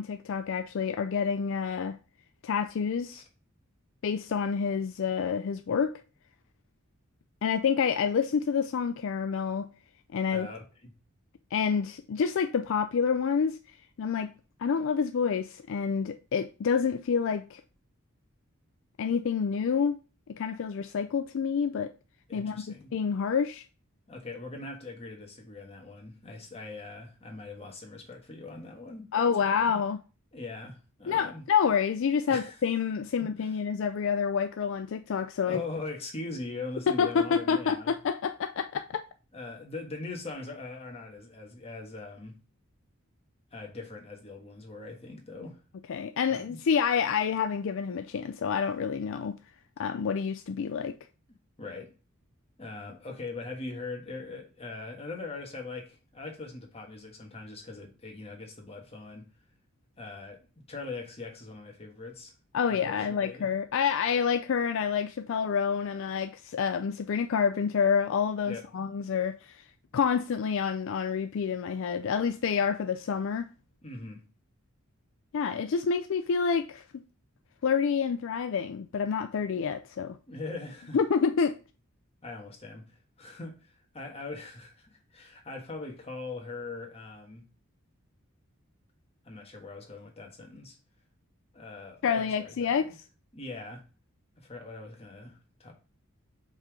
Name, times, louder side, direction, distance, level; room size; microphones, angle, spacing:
voice 1, 0.0-1.9 2.4-3.2 4.0-5.9 7.4-9.7 10.1-10.5 11.5-13.6 14.0-14.3 14.6-17.6 19.0-20.0 20.4-21.9 22.3-22.6 22.9-23.6 29.1-30.0 31.1-35.6 36.9-39.0 45.9-49.3 49.8-51.0 62.5-69.6 69.9-73.5 75.3-76.8 77.6-80.2 80.9-81.6 92.0-92.9, left 6 dB, 65° left, 0.4 m, -28 dB
voice 2, 10.3-10.9 22.3-22.9 24.1-29.7 30.3-31.4 32.3-32.6 33.2-33.5 35.4-37.9 39.3-42.4 43.5-45.6 46.3-46.6 51.6-51.9 52.6-59.3 60.0-62.3 62.7-63.5 68.5-68.8 73.8-74.2 80.3-81.0 82.2-87.5 89.2-90.8 91.5-93.0 93.3-93.8 94.4-95.7, left 3 dB, 30° left, 1.5 m, -41 dB
5.3 x 3.7 x 4.9 m
head